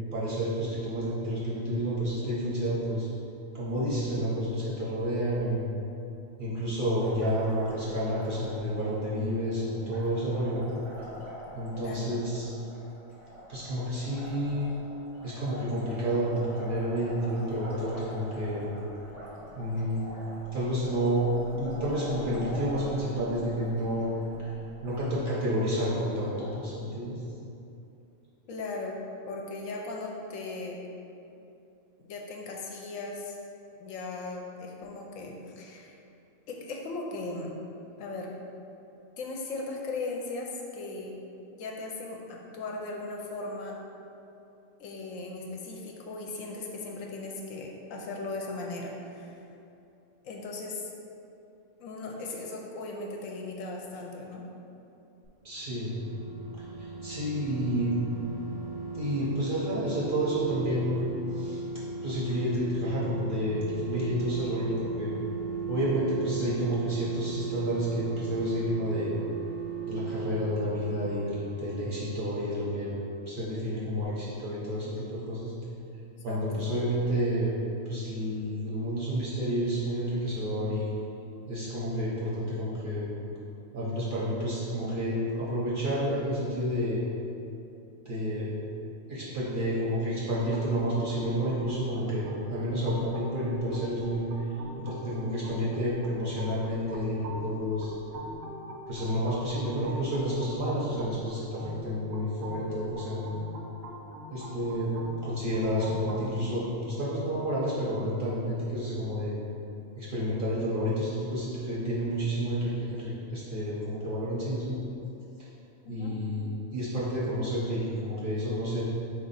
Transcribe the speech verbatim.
mi parecer, pues, que tú ves, ¿no? De los que te digo, pues, esta influencia, pues, como dices, de la cosas que te rodean, y incluso ya a baja escala, pues, en el lugar donde vives, en todo ese rollo, ¿no? Entonces, pues, como que sí, es como que complicado tener una identidad pero fuerte, como que mm, tal vez no, tal vez como que el tema más principal es de que no, no canto categorizarlo tanto, pues, ¿me entiendes? Claro, porque ya cuando te, ya te encasillas, ya es como que, es, es como que, a ver, tienes ciertas creencias que ya te hacen actuar de alguna forma eh, en específico y sientes que siempre tienes que hacerlo de esa manera. Entonces, no, es- eso obviamente te limita bastante, ¿no? Sí, sí, y pues ajá, o sea, todo eso también, pues influye, ajá, como de tu familia y todo ese rollo, porque obviamente pues hay como que ciertos estándares que pues debes seguir, ¿no? De, de la carrera, de la vida y del, del éxito y de lo que se define como éxito y todo ese tipo de cosas. Cuando Exacto. pues obviamente pues el, el mundo es un misterio y es muy enriquecedor y es como que importante como que, al menos para mí, pues como que aprovechar en el sentido de, de, expa- de como que expandirte lo más posible, ¿no? Incluso como que, al menos a, a mí, por mi parecer, es muy importante como que expandirte emocionalmente y todos, pues en lo más posible, ¿no? Incluso en las cosas malas, o sea, en las cosas que te afecten muy fuerte o que sean este, consideradas como incluso, pues tal vez no morales, pero también éticas, como de experimentar el dolor y todo esto, pues siento que tiene muchísimo enri- enri- este, como que valor en sí mismo y, y es parte de conocerte y como que eso no sé,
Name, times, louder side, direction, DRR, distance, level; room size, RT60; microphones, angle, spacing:
voice 1, 0.1-3.1 3.5-5.7 6.4-10.7 11.5-12.5 13.5-14.7 15.2-18.7 19.5-20.0 20.5-21.3 21.5-24.1 24.4-24.5 24.8-27.2 55.4-56.0 56.6-58.0 58.9-61.6 62.0-65.1 65.7-69.1 69.9-72.9 73.3-75.5 76.2-77.6 77.9-80.9 81.5-83.1 83.7-87.0 88.0-88.5 89.1-94.5 94.8-98.1 98.9-103.3 104.3-104.9 105.2-109.4 110.0-114.8 115.4-115.5 115.9-118.8, equal, 50° right, -7 dB, 0.7 m, -30 dB
Liquid, 7.0-26.5, equal, 35° left, 1.0 m, -45 dB
voice 2, 11.8-12.1 28.5-29.0 29.3-30.8 32.0-33.4 33.8-35.9 36.5-37.5 38.0-38.3 39.2-41.1 41.5-43.7 44.8-49.5 50.2-50.9 51.8-54.4 76.3-76.6 115.8-116.1, left 3 dB, 70° left, 0 dB, 0.9 m, -38 dB
sound 1, 55.2-73.7 74.0-74.1, right 5 dB, 20° left, 0.5 m, -37 dB
sound 2, 90.5-106.3, equal, 75° right, 1.0 m, -43 dB
4.6 x 2.7 x 3.9 m, 2.8 s
omnidirectional pair, 1.5 m